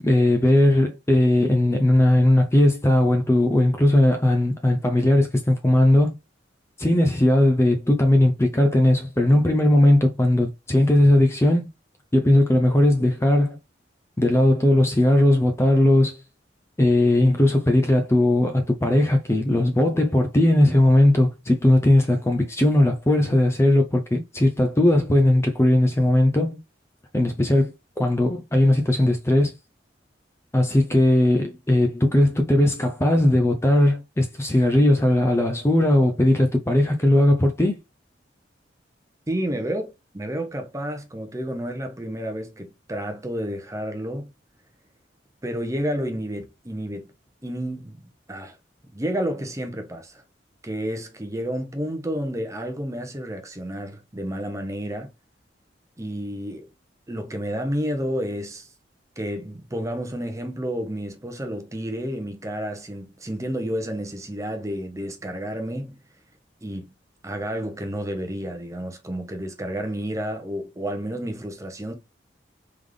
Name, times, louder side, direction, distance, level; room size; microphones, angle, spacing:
voice 1, 0.0-6.2 6.8-11.7 12.1-13.6 14.2-16.2 16.8-26.6 27.1-29.5 30.5-37.8, left 1 dB, 15° left, 0.5 m, -18 dB
voice 2, 39.3-44.3 45.4-47.1 47.4-48.0 48.3-48.6 48.9-50.2 50.6-55.1 56.0-56.7 57.1-58.7 59.2-66.0 66.6-66.9 67.2-71.9, equal, 15° right, 0.8 m, -30 dB
3.7 x 3.5 x 3.2 m
head